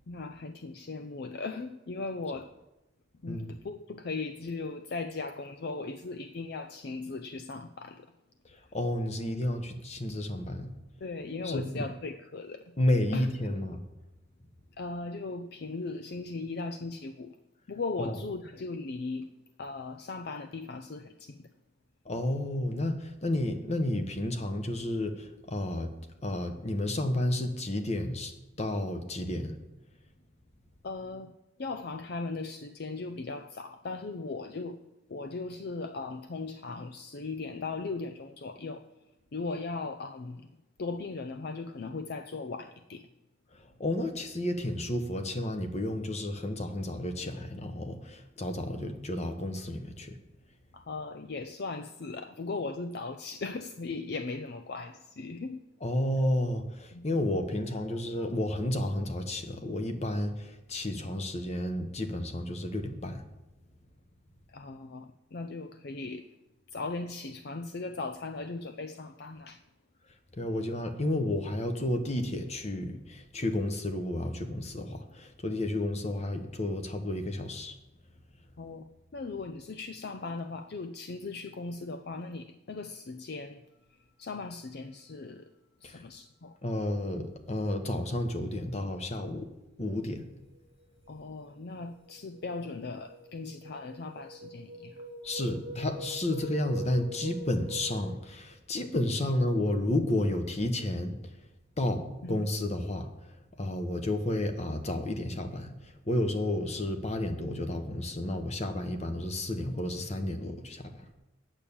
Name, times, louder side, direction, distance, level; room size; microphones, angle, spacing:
voice 1, 0.1-2.5 3.2-8.1 11.0-12.8 13.1-13.3 14.8-17.4 17.7-19.3 19.6-21.5 30.8-31.3 31.6-34.8 35.1-38.9 39.3-40.5 40.8-43.1 50.7-55.6 56.9-57.0 60.9-61.0 64.5-66.3 66.7-69.6 78.6-83.6 84.2-85.5 85.8-86.6 91.1-95.1 102.2-102.4, left 3 dB, 55° left, 0.5 m, -38 dB
voice 2, 8.5-10.7 11.4-11.8 12.8-13.8 18.0-18.2 22.0-25.9 26.2-28.3 28.6-29.6 43.6-50.2 55.8-63.2 70.4-77.7 85.8-86.0 86.6-89.5 89.8-90.3 95.2-101.2 101.8-111.0, left 1 dB, 35° left, 1.1 m, -31 dB
sound 1, 91.0-91.4 91.8-98.1, right 1 dB, 85° left, 4.9 m, -43 dB
8.8 x 7.0 x 8.7 m
head